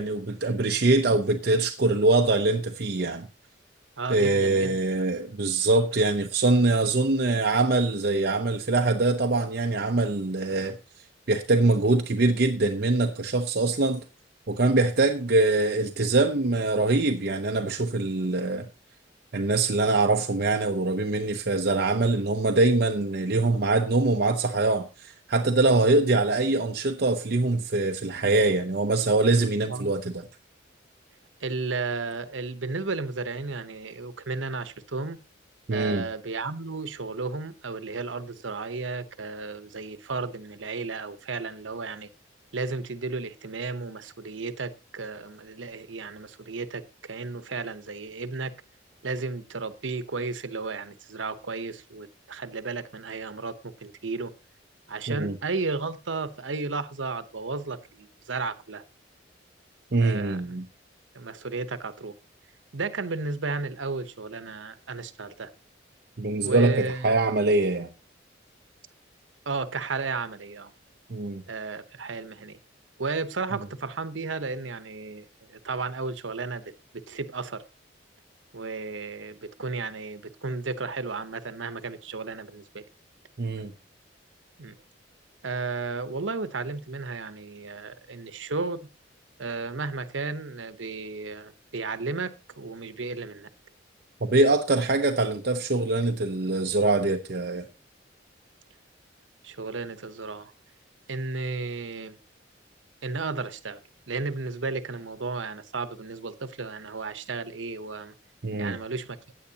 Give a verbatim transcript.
وبتابريشيت او بتشكر الوضع اللي انت فيه يعني. اه جدا جدا. آه، بالظبط يعني، خصوصا اظن عمل زي عمل الفلاحة ده طبعا يعني عمل آه، بيحتاج مجهود كبير جدا منك كشخص اصلا، وكمان بيحتاج آه، التزام آه، رهيب يعني. انا بشوف ال- الناس اللي انا اعرفهم يعني والقريبين مني في هذا العمل ان هم دايما ليهم ميعاد نوم وميعاد صحيان، حتى ده لو هيقضي على اي انشطة في ليهم في في الحياة يعني، هو مثلا هو لازم ينام في الوقت ده. ال ال بالنسبة للمزارعين يعني، وكمان أنا عشرتهم، امم. آه، بيعاملوا شغلهم أو اللي هي الأرض الزراعية كزي فرد من العيلة، أو فعلا اللي هو يعني لازم تديله الاهتمام ومسؤوليتك. آه، لا- يعني مسؤوليتك كأنه فعلا زي ابنك. لازم تربيه كويس، اللي هو يعني تزرعه كويس وتخلي بالك من أي أمراض ممكن تجيله، عشان أي غلطة في أي لحظة هتبوظ لك الزرعة كلها. امم. مسؤوليتك هتروح. ده كان بالنسبة يعني الأول شغلانة أنا اشتغلتها. و بالنسبة لك كانت حياة عملية يعني. اه كحالة عملية، اه مم. آه، في الحياة المهنية. وبصراحة كنت فرحان بيها، لأن يعني طبعا أول شغلانة بت- بتسيب أثر، وبتكون يعني بتكون ذكرى حلوة عامة مهما كانت الشغلانة بالنسبة لي. مم. مم. آه والله، واتعلمت منها يعني آه إن الشغل آه مهما كان بي بيعلمك ومش بيقل منك. طب ايه اكتر حاجة اتعلمتها في شغلانة الزراعة ديت يا؟ شغلانة الزراعة، إن إن أقدر أشتغل، لأن بالنسبة لي كان الموضوع يعني صعب بالنسبة لطفل، يعني هو هيشتغل إيه و... يعني مم. ملوش مكان.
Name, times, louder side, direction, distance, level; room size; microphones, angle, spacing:
voice 1, 0.0-3.3 4.1-10.8 11.3-14.0 14.5-18.7 19.3-30.2 35.7-36.0 55.1-55.4 59.9-60.6 66.2-67.9 71.1-71.4 83.4-83.7 94.2-97.7 108.4-108.8, right 2 dB, 55° right, 0.8 m, -23 dB
voice 2, 4.0-4.9 29.7-29.9 31.4-35.2 35.7-42.1 42.5-48.5 49.0-54.3 54.9-58.8 60.0-60.4 61.1-62.1 62.7-65.5 66.4-67.2 69.5-70.7 71.5-72.6 73.0-77.6 78.5-82.8 84.6-84.8 85.4-88.8 89.4-93.5 99.4-100.5 101.1-102.2 103.0-103.8 104.1-108.1 108.6-109.2, right 4 dB, 85° right, 1.0 m, -33 dB
15.5 x 9.3 x 2.8 m
head